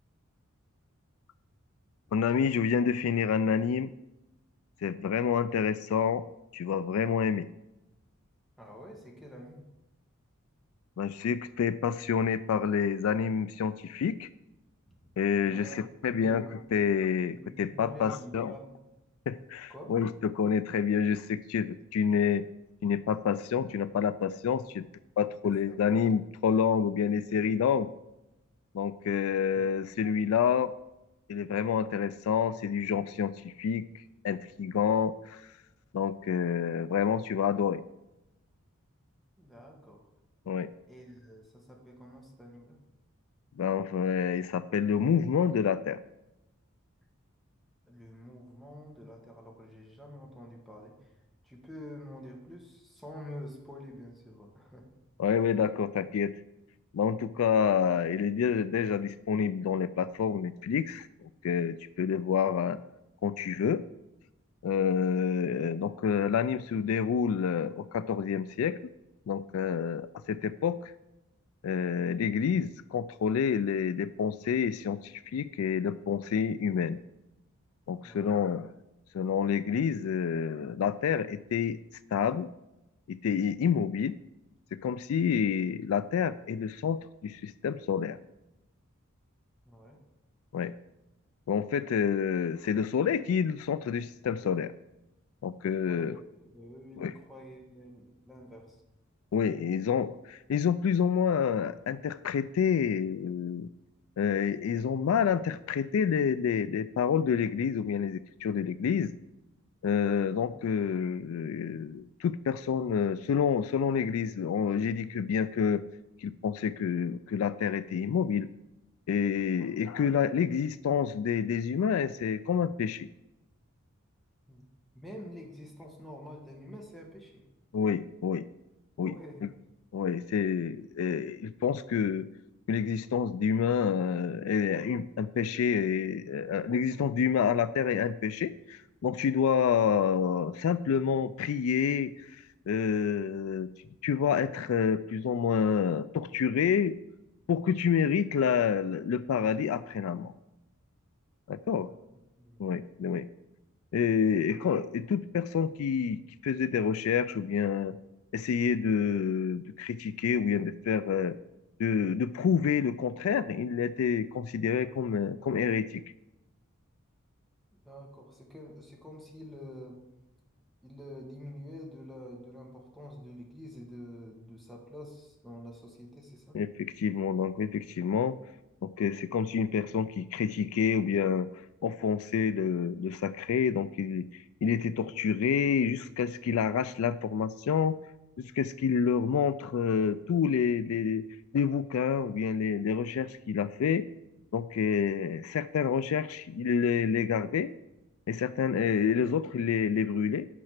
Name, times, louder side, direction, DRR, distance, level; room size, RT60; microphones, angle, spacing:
voice 1, 2.1-3.9 4.8-6.2 6.5-7.5 11.0-14.3 15.2-18.5 19.3-22.5 22.8-24.9 25.2-27.9 28.7-30.7 31.3-33.8 34.2-35.4 35.9-37.8 40.5-40.7 43.6-46.0 55.2-56.4 56.9-61.1 61.4-62.8 63.2-63.8 64.6-68.8 69.3-70.9 71.6-77.0 77.9-78.7 79.1-81.8 82.1-82.5 83.1-84.2 84.7-88.2 90.5-90.7 91.5-94.7 95.4-96.2 97.0-97.2 99.3-103.7 104.2-109.1 109.8-115.8 116.2-118.5 119.1-123.1 127.7-128.4 129.0-129.1 129.4-129.5 129.9-132.3 132.7-143.7 144.0-146.9 147.5-150.3 151.5-151.9 152.6-153.3 153.9-158.0 158.3-161.4 161.8-166.0 176.5-178.4 178.8-181.5 181.8-188.0 188.4-191.2 191.5-194.1 194.5-197.7 198.3-200.5, left 7 dB, 75° left, 15 dB, 0.3 m, -28 dB
voice 2, 8.6-9.7 15.4-15.8 16.1-16.8 17.3-18.8 19.7-19.9 25.4-25.8 29.5-29.7 39.4-40.0 40.9-42.8 47.9-50.9 51.4-55.0 78.0-78.4 89.7-90.0 95.8-98.8 110.4-110.8 119.5-119.8 124.5-124.6 124.9-127.4 129.0-129.4 151.7-152.1 152.4-152.6 154.2-154.5 167.9-170.0 170.8-176.6, equal, ahead, -2 dB, 1.8 m, -47 dB
9.4 x 5.8 x 5.8 m, 0.96 s
head